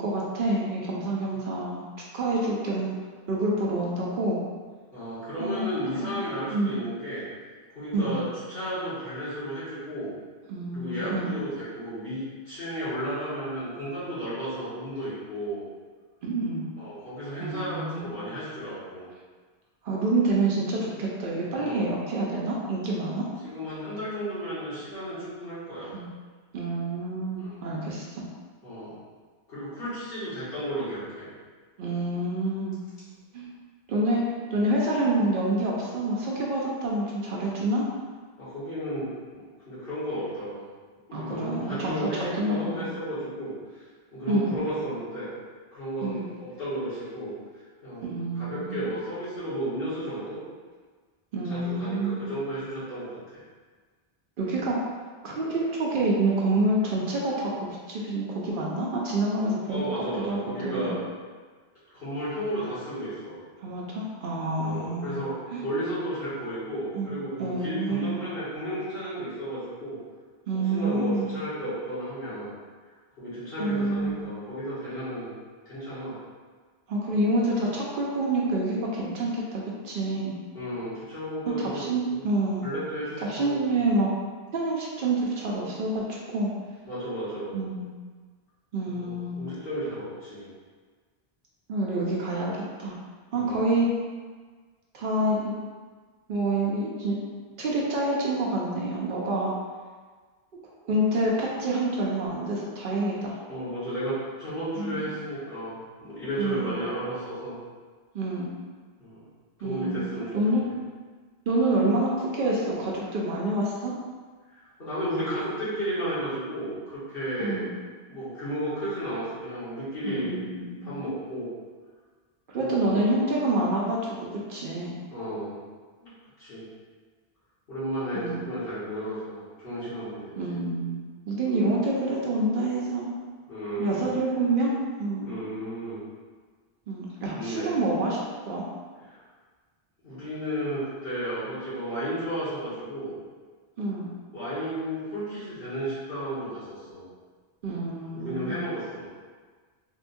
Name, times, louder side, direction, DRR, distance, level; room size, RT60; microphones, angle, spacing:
voice 1, 0.0-1.8 2.1-2.9 3.3-4.4 5.4-6.2 6.5-6.8 7.9-8.2 10.5-11.3 16.2-16.7 17.4-18.1 19.8-23.2 25.9-26.1 26.5-28.3 31.8-32.8 33.3-33.5 33.9-34.2 34.5-37.8 41.1-42.9 44.3-44.5 46.0-46.3 48.0-48.9 51.3-52.2 54.4-54.8 55.2-59.9 60.3-60.9 63.6-65.2 65.5-65.6 66.9-67.1 67.4-68.2 70.5-71.3 73.6-74.2 74.9-75.0 76.9-80.3 81.5-82.7 83.2-84.1 84.5-86.5 87.5-87.9 88.7-89.5 91.7-92.9 93.3-93.9 94.9-95.5 96.3-97.2 97.6-99.5 100.8-103.4 104.8-105.1 106.4-106.7 108.1-108.5 109.6-110.1 110.3-110.6 111.5-113.9 117.4-117.7 120.0-120.9 122.5-124.9 128.1-128.4 130.4-131.0 131.3-133.1 133.8-134.7 135.0-135.3 136.9-138.7 143.8-144.1 147.6-148.6, right 2 dB, 65° right, -3 dB, 0.7 m, -27 dB
voice 2, 4.9-7.3 7.7-10.1 10.7-15.6 16.8-19.0 21.5-21.8 23.4-25.9 27.4-27.6 28.6-28.9 29.5-31.3 38.4-40.6 41.1-43.8 44.1-45.3 45.7-47.3 47.8-48.0 48.3-50.4 51.5-53.4 59.7-61.0 61.9-63.3 64.6-65.3 65.6-70.0 70.5-72.5 73.2-75.3 75.6-76.2 80.5-81.8 82.1-82.2 82.6-83.6 86.8-87.6 88.8-90.5 93.3-93.6 103.5-107.6 109.0-109.2 109.6-110.7 114.5-117.6 118.1-120.3 120.8-121.5 122.6-123.1 125.1-125.6 126.0-126.1 126.4-126.6 127.7-130.6 133.5-134.1 135.3-136.0 137.3-137.8 139.0-139.2 140.0-143.2 144.3-147.0 148.1-149.1, equal, 65° left, -12 dB, 1.6 m, -33 dB
3.6 x 2.3 x 2.6 m, 1.5 s
omnidirectional pair, 1.0 m